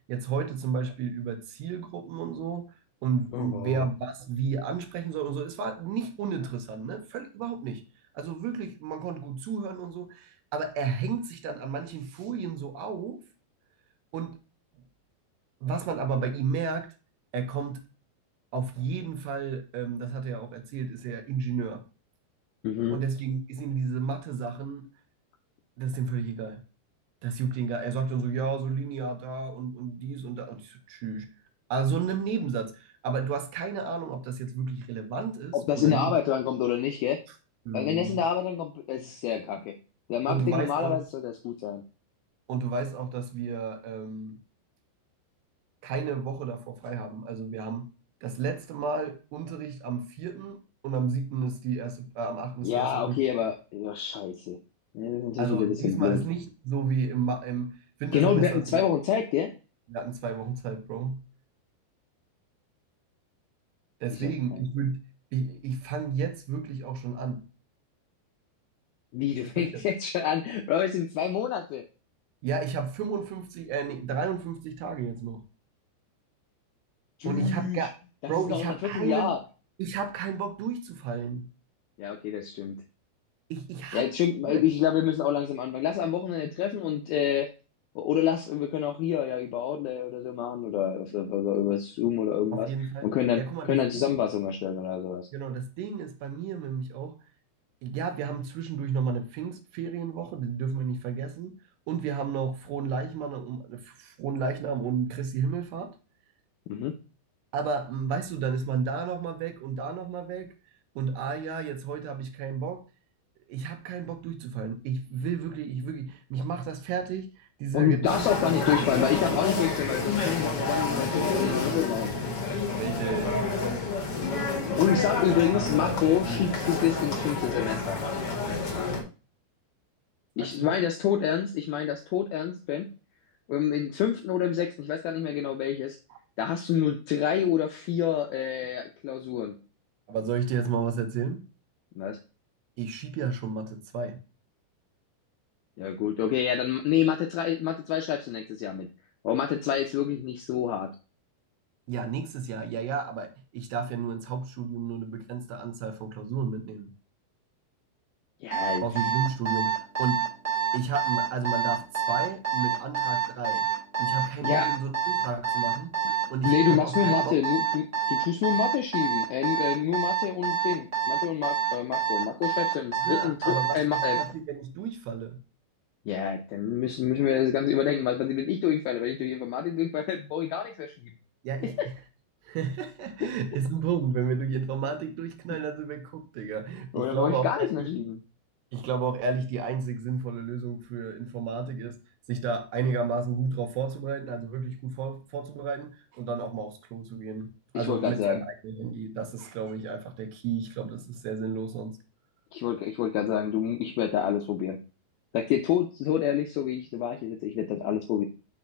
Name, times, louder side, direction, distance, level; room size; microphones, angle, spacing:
voice 1, 0.1-2.7 3.0-7.8 8.1-13.2 14.1-14.4 14.7-14.8 15.6-16.9 17.3-17.8 18.5-21.8 22.9-24.9 25.8-26.6 27.2-31.3 31.7-36.1 37.7-38.2 40.3-41.0 42.5-44.4 45.8-47.9 48.2-50.6 50.8-53.2 55.4-58.8 59.9-61.2 64.0-65.0 65.3-67.5 69.6-69.7 72.4-75.4 77.3-77.9 78.3-79.3 79.8-81.5 83.5-84.1 84.4-84.6 92.5-93.1 93.4-94.1 95.3-97.2 97.8-101.6 101.9-105.9 107.5-110.5 111.0-112.8 113.5-119.0 120.2-120.4 122.5-123.6 123.9-124.2 130.4-130.8 136.1-136.2 140.1-141.4 142.8-144.2 151.9-156.9 158.8-160.2 160.7-163.7 164.0-166.0 166.3-167.3 173.0-175.4 181.4-181.9 182.5-187.9 188.7-192.0 192.3-197.5 197.7-202.0, right 6 dB, 80° right, 3.0 m, -32 dB
voice 2, 3.3-3.9 22.6-23.0 35.5-37.2 37.7-39.8 40.1-41.9 52.6-54.6 54.9-56.2 58.1-59.6 64.1-64.6 69.1-71.8 77.2-77.9 78.2-79.4 82.0-82.8 83.9-87.5 88.0-92.7 93.0-95.3 106.7-107.0 117.7-122.2 124.8-128.0 130.4-132.9 133.5-136.0 136.4-139.6 142.0-142.2 145.8-148.9 149.2-151.0 158.4-158.8 164.4-164.7 166.4-174.2 176.1-181.1 181.6-181.9 186.9-188.2 197.7-198.4 202.5-204.8 205.3-208.3, left 10 dB, 80° left, 2.1 m, -28 dB
sound 1, 118.0-129.0, left 3 dB, 45° left, 2.1 m, -29 dB
Alarm, 158.5-174.3, right 9 dB, 30° right, 1.0 m, -27 dB
6.3 x 4.2 x 4.3 m
omnidirectional pair, 5.0 m